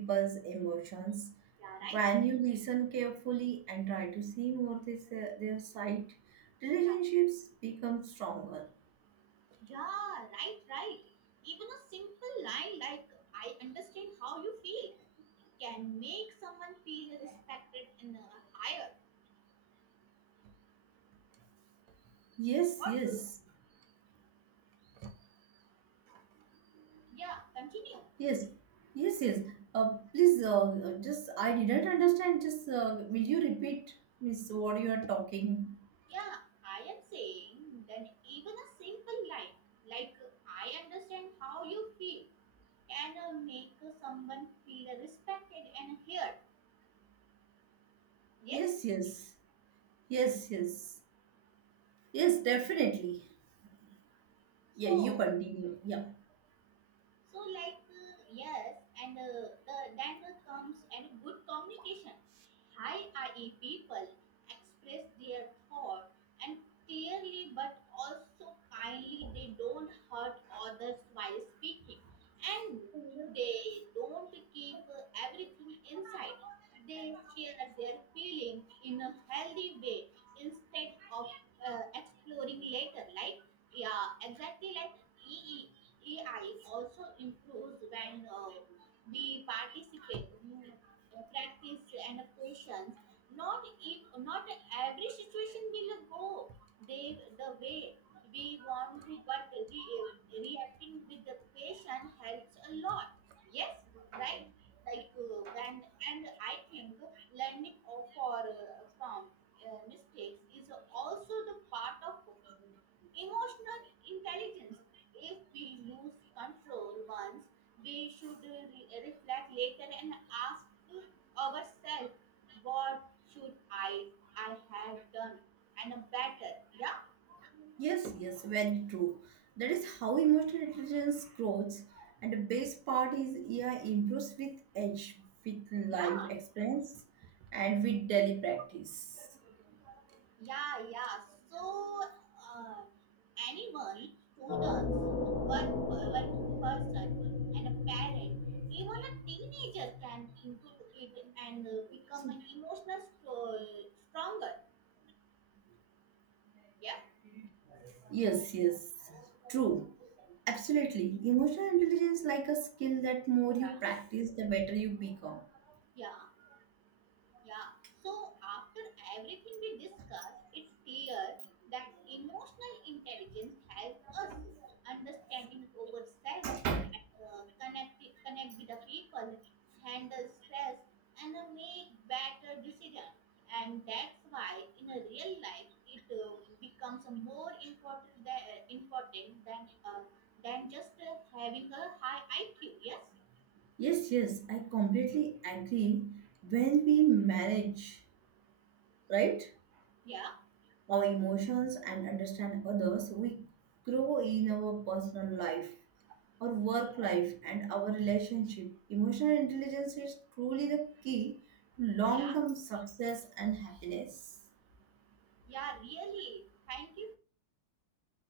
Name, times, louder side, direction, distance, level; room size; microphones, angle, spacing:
voice 1, 0.0-1.3 1.9-6.0 6.6-8.7 22.4-23.2 28.2-28.5 28.9-33.8 34.2-35.8 48.5-49.3 50.1-50.8 52.1-53.3 54.8-56.1 72.9-73.3 76.1-76.5 81.3-81.4 98.6-98.7 104.1-104.2 127.6-129.2 129.6-135.1 135.4-136.9 137.5-138.8 139.2-139.3 139.9-140.0 152.2-152.4 157.7-165.4 176.4-176.9 193.8-198.0 199.1-199.5 200.9-203.4 203.9-205.7 206.4-211.3 211.8-214.2, right 10 dB, 65° right, 1.1 m, -33 dB
voice 2, 1.6-2.0 6.8-7.0 9.7-11.0 11.4-13.0 13.3-14.9 15.6-18.3 18.5-18.9 22.8-23.2 25.0-25.1 27.1-28.0 36.1-39.5 39.9-42.2 42.9-46.3 48.4-48.7 54.8-55.2 57.3-62.1 62.8-64.1 64.8-66.0 66.4-66.6 66.9-71.7 72.4-72.9 73.3-74.3 74.5-76.3 76.8-80.0 80.4-81.3 81.6-83.3 83.7-84.9 85.2-85.6 86.0-88.6 89.1-89.8 90.1-90.7 91.1-92.9 93.3-96.5 96.9-97.9 98.3-103.1 103.5-103.7 104.2-104.4 104.9-109.3 109.6-112.2 113.1-114.7 115.1-116.1 116.4-117.4 117.8-120.6 120.9-121.0 121.4-122.1 122.6-123.0 123.4-124.0 124.4-125.4 125.8-127.0 135.9-136.3 140.4-141.2 141.5-142.1 142.4-142.8 143.4-144.1 144.4-144.9 145.5-146.3 146.6-147.1 147.5-148.3 148.7-150.6 150.9-151.1 151.4-153.9 154.1-154.5 156.8-157.0 163.6-163.8 166.0-166.3 167.5-167.7 168.0-171.3 171.7-174.3 174.9-176.5 177.2-179.4 179.8-180.8 181.2-183.1 183.5-186.4 186.8-190.0 190.4-193.0 200.1-200.4 206.9-207.1 208.0-208.2 212.1-212.4 215.5-216.4 216.7-217.2, right 8 dB, 90° right, 1.4 m, -42 dB
sound 1, 144.5-150.3, left 3 dB, 50° left, 1.4 m, -36 dB
4.2 x 2.5 x 4.1 m
omnidirectional pair, 2.2 m